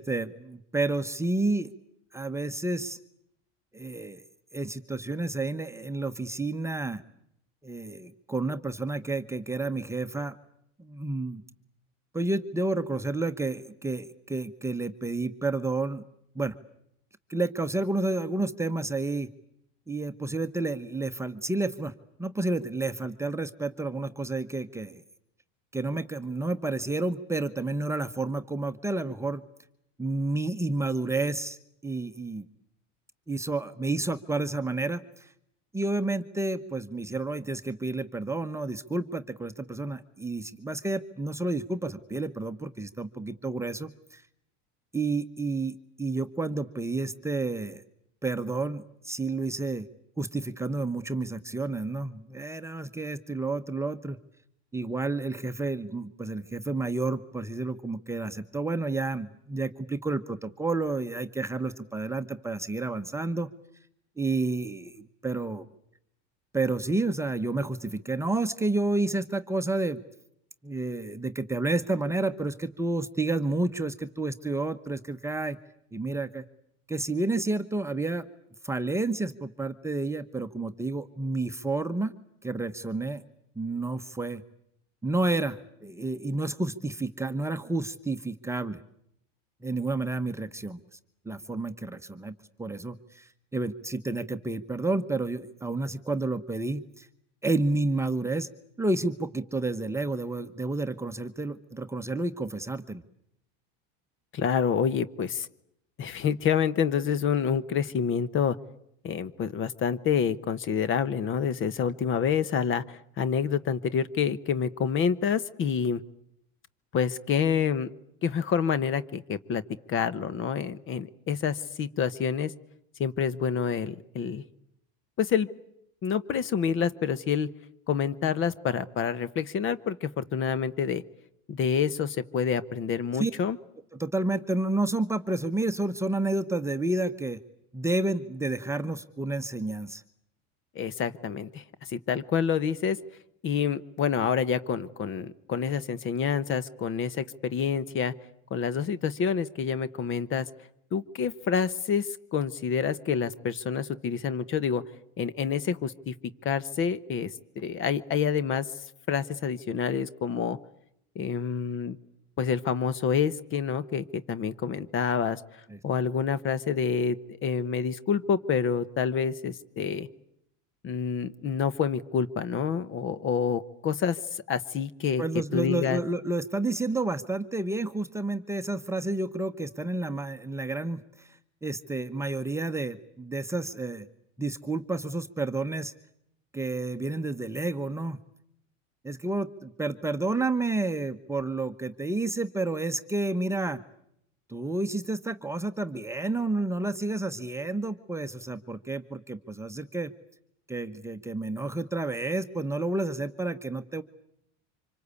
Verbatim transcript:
Este, pero sí, a veces, eh, en situaciones ahí en en la oficina, eh, con una persona que que que era mi jefa, mm, pues, yo debo reconocerle que que que que le pedí perdón. Bueno, que le causé algunos algunos temas ahí y, eh, posiblemente le le fal sí le bueno, no posiblemente, le falté al respeto en algunas cosas ahí que que que no me ca no me parecieron, pero también no era la forma como actué. A lo mejor mi inmadurez y y hizo me hizo actuar de esa manera. Y obviamente, pues, me hicieron: "Oye, tienes que pedirle perdón, ¿no? Discúlpate con esta persona". Y si más que no solo disculpas, pídele perdón porque sí está un poquito grueso. Y y y yo cuando pedí este perdón, sí lo hice justificándome mucho mis acciones, ¿no? Eh, no, es que esto y lo otro, lo otro. Igual el jefe, mm, pues, el jefe mayor, por así decirlo, como que aceptó, bueno, ya ya cumplí con el protocolo y hay que dejarlo esto para adelante para seguir avanzando. Y pero pero sí, o sea, yo me justifiqué: "No, es que yo hice esta cosa de, eh, de que te hablé de esta manera, pero es que tú hostigas mucho, es que tú esto y otro, es que ay, y mira acá". Que si bien es cierto, había falencias por parte de ella, pero como te digo, mi forma que reaccioné no fue no era, eh, y no es justifica no era justificable de ninguna manera mi reacción, pues, la forma en que reaccioné, pues, por eso, even sí tenía que pedir perdón, pero yo aún así cuando lo pedí, en mi inmadurez, lo hice un poquito desde el ego, debo debo de reconocértelo reconocerlo y confesártelo. Claro, oye, pues, definitivamente, entonces, un un crecimiento, eh, pues, bastante considerable, ¿no? Desde esa última vez a la anécdota anterior que que me comentas y, pues, qué qué mejor manera que que platicarlo, ¿no? En en esas situaciones siempre es bueno el el, pues, el no presumirlas, pero sí el comentarlas para para reflexionar, porque afortunadamente de de eso se puede aprender Sí, mucho. totalmente, no no son para presumir, son son anécdotas de vida que deben de dejarnos una enseñanza. Exactamente, así tal cual lo dices. Y bueno, ahora ya con con con esas enseñanzas, con esa experiencia, con las dos situaciones que ya me comentas, ¿tú qué frases consideras que las personas utilizan mucho? Digo, en en ese justificarse, este, hay hay además frases adicionales como, em, pues, el famoso "es que", ¿no? Que que también comentabas, o alguna frase de, eh, me disculpo, pero tal vez, este, mm, no fue mi culpa, ¿no? O o cosas así que Pues, que los tú lo lo digas. lo lo estás diciendo bastante bien, justamente esas frases yo creo que están en la ma en la gran, este, mayoría de de esas, eh, disculpas o esos perdones que vienen desde el ego, ¿no? Es que, bueno, per perdóname por lo que te hice, pero es que mira, tú hiciste esta cosa también, no no no la sigas haciendo, pues, o sea, ¿por qué? Porque, pues, va a hacer que que que que me enoje otra vez, pues, no lo vuelvas a hacer para que no te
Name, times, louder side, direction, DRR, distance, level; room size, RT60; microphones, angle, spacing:
voice 1, 0.0-1.7 2.1-3.0 3.7-4.2 4.5-7.0 7.6-10.4 10.8-11.4 12.1-16.0 16.3-16.5 17.3-19.3 19.9-21.9 22.2-25.0 25.7-29.4 30.0-31.6 31.8-32.5 33.3-35.3 35.7-44.2 44.9-47.8 48.2-49.9 50.2-54.2 54.7-63.5 64.2-65.7 66.5-70.0 70.6-75.6 75.9-76.4 76.9-78.3 78.6-82.1 82.4-83.2 83.5-84.4 85.0-88.8 89.6-90.8 91.2-92.3 92.6-97.1 97.4-98.5 98.8-103.0 133.2-133.3 134.0-137.4 137.7-140.0 165.7-165.8 175.2-181.0 181.6-184.1 184.4-185.9 186.5-188.2 189.0-193.8 194.5-200.1 200.7-204.0, right 2 dB, 10° right, 8 dB, 1.0 m, -30 dB
voice 2, 104.3-105.5 106.0-108.6 109.0-116.0 116.9-117.9 118.2-119.6 119.9-122.5 123.0-124.4 125.2-125.5 126.0-127.5 127.9-131.0 131.5-133.6 140.7-143.0 143.4-148.1 148.5-150.5 150.9-154.8 155.2-156.1 156.4-157.3 157.6-160.6 161.1-162.0 162.4-165.4 165.8-170.1 170.8-175.2 175.5-176.0, left 7 dB, 35° left, 16 dB, 1.1 m, -28 dB
26.0 x 24.0 x 8.4 m, 0.75 s
supercardioid pair, 125°, 33 cm